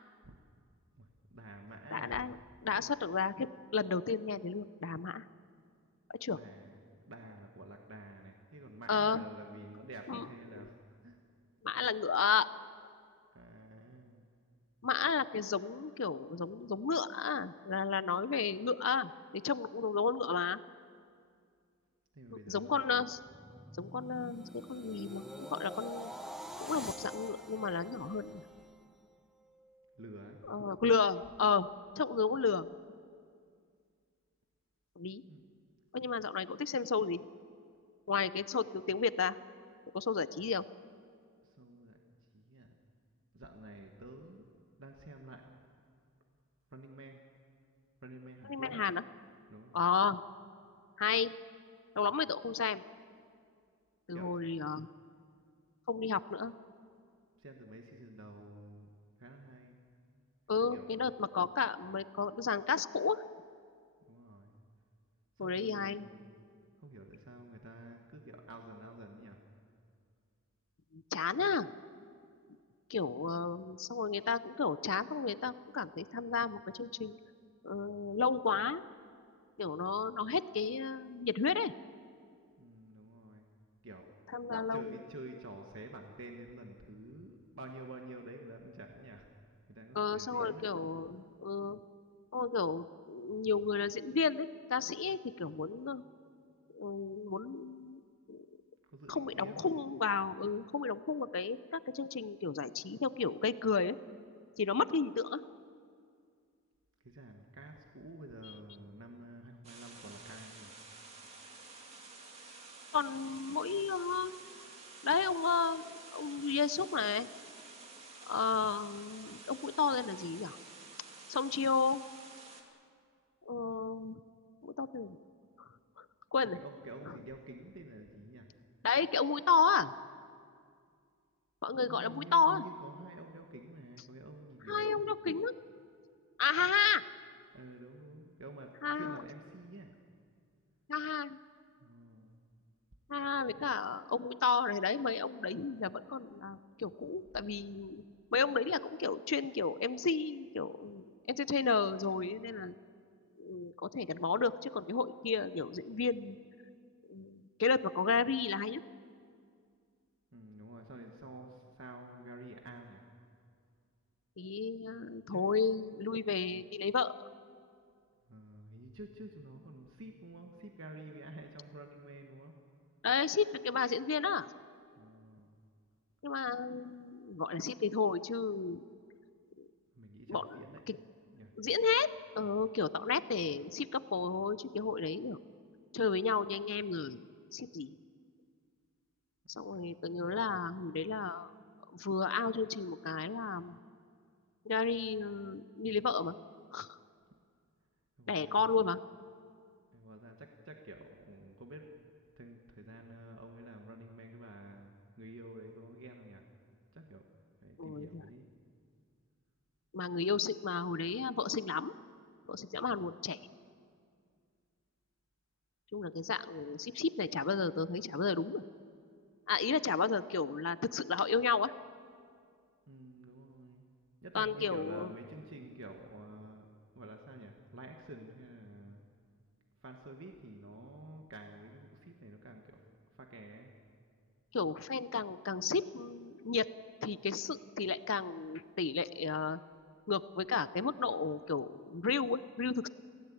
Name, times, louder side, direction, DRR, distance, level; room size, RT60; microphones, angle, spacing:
voice 1, 0.9-2.2 2.8-3.0 6.3-6.8 7.1-11.2 13.3-14.2 22.1-22.8 30.0-30.5 35.3-35.4 41.4-42.0 42.3-42.8 43.3-44.5 44.8-45.5 46.7-47.2 48.0-48.8 49.5-49.8 54.1-54.5 57.4-58.9 59.2-59.8 60.5-60.9 64.1-64.6 65.4-66.3 66.8-69.4 82.6-83.5 83.8-84.1 84.7-89.3 89.7-90.7 98.9-99.7 107.0-110.8 116.3-116.5 126.4-128.5 131.9-135.1 136.6-136.7 137.5-140.0 141.8-142.4 160.3-163.1 165.3-165.5 168.3-172.6 174.9-175.6 179.9-180.8 181.3-181.5 198.2-198.6 199.9-202.0 202.4-206.5 206.9-207.3 207.6-208.5 222.9-223.8 224.2-226.7 226.9-229.0 229.8-232.8 233.1-233.7, right 1 dB, 60° right, 3 dB, 1.3 m, -50 dB
voice 2, 1.9-2.3 2.6-5.2 6.2-6.4 8.9-9.2 10.1-10.3 10.5-10.6 11.6-12.5 14.8-20.6 22.3-23.2 23.8-26.1 26.6-28.4 30.4-31.7 32.0-32.7 35.0-35.2 35.9-37.3 38.1-39.4 39.9-40.6 48.5-49.0 49.7-50.2 51.0-51.3 52.0-52.8 54.1-54.9 55.9-56.5 60.5-63.2 65.4-66.1 70.9-71.7 72.9-77.1 77.6-78.8 79.6-81.7 84.3-84.9 89.9-91.8 92.3-96.0 96.7-98.0 98.3-98.5 99.1-104.0 104.6-105.4 112.9-114.3 115.0-117.3 118.3-120.6 121.3-122.0 123.5-124.2 124.6-125.2 126.0-126.1 126.3-126.6 128.8-129.9 131.6-132.7 134.7-135.5 136.4-137.0 138.8-139.2 140.9-141.4 143.1-148.0 148.3-152.7 153.4-156.4 157.1-158.8 164.4-167.1 173.0-174.5 176.2-178.8 179.6-179.7 180.3-180.6 180.9-181.0 181.6-182.1 182.3-185.4 185.9-187.2 187.5-187.9 189.6-191.5 191.9-193.8 194.7-196.4 196.7-197.0 198.3-199.0 207.8-208.2 209.9-212.0 212.5-213.4 215.9-218.6 219.5-221.7 224.3-225.1 234.5-236.7 237.0-239.6 240.1-242.9, left 5 dB, 65° left, 16 dB, 0.6 m, -33 dB
sound 1, 22.9-29.2 29.6-29.9, equal, ahead, 0.8 m, -47 dB
sound 2, 109.6-122.6, right 3 dB, 30° right, 2.5 m, -52 dB
28.0 x 16.5 x 8.6 m, 2.2 s
head